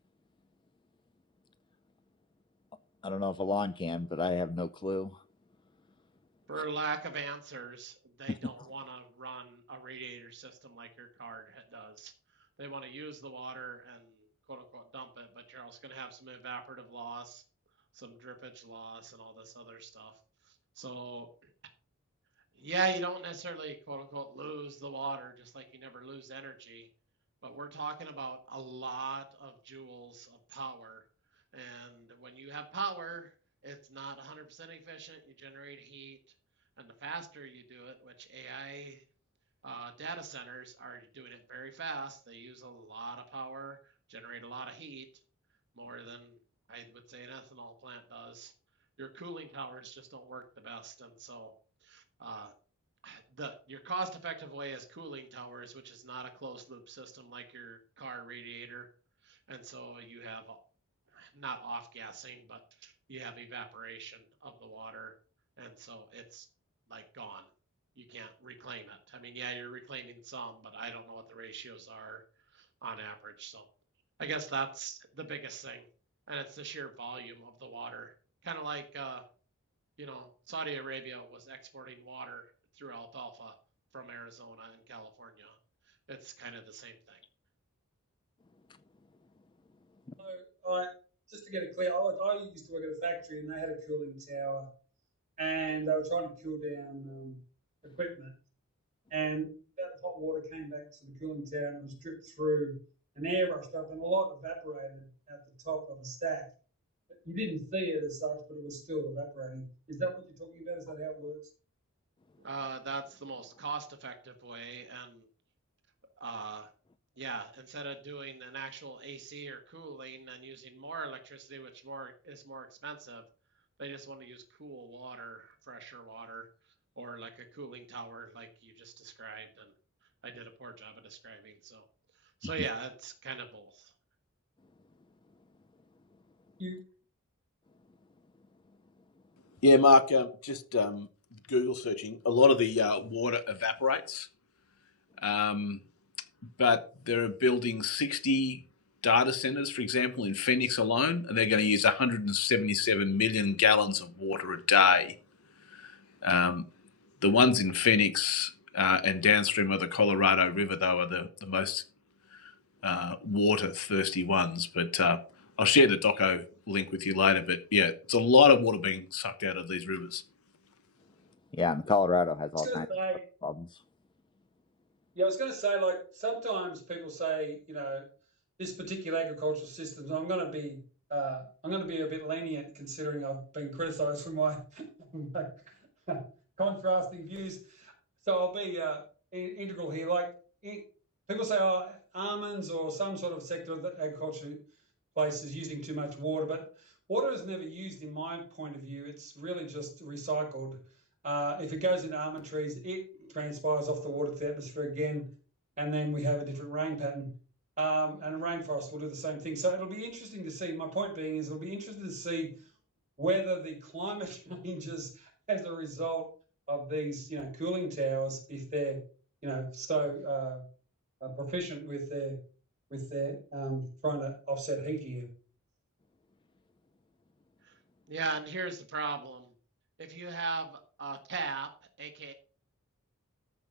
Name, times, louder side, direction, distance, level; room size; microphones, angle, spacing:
voice 1, 3.0-5.1 171.5-172.9 173.4-173.7, left 3 dB, 20° left, 0.4 m, -30 dB
voice 2, 6.5-12.1 12.6-17.4 17.9-20.1 20.8-21.3 22.6-26.9 27.4-31.0 31.5-33.3 33.6-36.2 36.8-39.0 39.6-43.8 44.1-45.0 45.8-46.4 46.7-48.5 49.0-51.5 51.8-52.5 53.0-58.9 59.2-60.6 61.1-65.1 65.6-66.5 66.9-67.5 68.0-72.2 72.5-73.6 74.2-75.9 76.3-78.1 78.4-79.2 80.0-82.4 82.7-83.5 83.9-85.5 86.1-87.2 112.4-115.3 116.2-116.7 117.2-123.2 123.8-126.5 127.0-129.7 130.2-131.8 132.4-133.9 227.6-227.8 228.1-229.5 230.0-231.7 232.0-232.3, right 4 dB, 55° right, 1.5 m, -42 dB
voice 3, 90.2-90.9 91.3-94.6 95.4-97.4 98.0-98.3 99.1-99.5 99.8-102.7 103.2-105.4 105.6-106.4 107.2-111.4 136.6-136.8 172.6-173.2 175.1-178.0 178.6-180.8 181.1-184.8 185.1-185.8 186.1-186.2 186.6-187.9 188.3-189.0 189.3-190.3 190.6-190.8 191.3-194.6 195.2-200.8 201.2-205.2 205.8-207.3 207.8-212.5 213.2-216.3 216.7-219.0 219.4-220.6 221.2-222.4 222.9-225.3, right 2 dB, 35° right, 5.0 m, -34 dB
voice 4, 139.6-141.1 141.5-144.3 145.2-145.8 146.6-146.8 147.1-148.6 149.0-155.1 156.2-156.7 157.2-161.8 162.8-165.2 165.6-170.2, left 4 dB, 85° left, 1.1 m, -26 dB
14.0 x 5.7 x 5.3 m
head